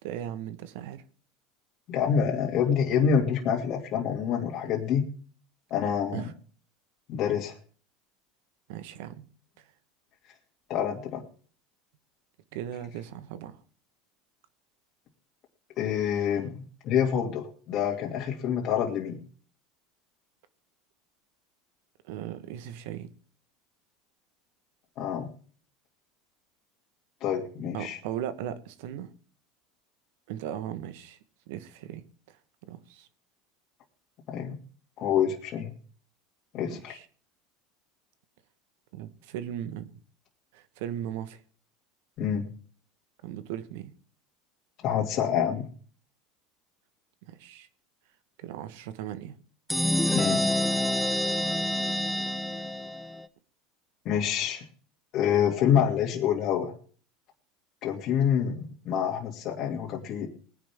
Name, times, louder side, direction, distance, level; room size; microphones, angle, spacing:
voice 1, 0.0-1.0 6.1-6.3 8.7-9.2 9.6-9.7 12.5-13.6 22.0-23.1 27.7-29.1 30.3-31.2 31.5-32.4 32.6-33.1 36.7-37.0 38.9-39.9 40.5-41.4 43.2-43.9 47.3-47.7 48.4-49.4, right 10 dB, 75° right, 1.2 m, -37 dB
voice 2, 1.9-5.1 5.7-6.3 7.1-7.6 10.7-11.2 15.8-19.2 25.0-25.3 27.2-28.0 34.3-34.6 35.0-35.7 36.5-37.0 42.2-42.5 44.8-45.7 50.1-50.4 54.0-54.6 55.1-56.7 57.8-60.3, left 8 dB, 50° left, 2.5 m, -27 dB
sound 1, 49.7-53.3, left 1 dB, 5° left, 0.8 m, -27 dB
19.5 x 10.0 x 3.6 m
supercardioid pair, 105°, 0 cm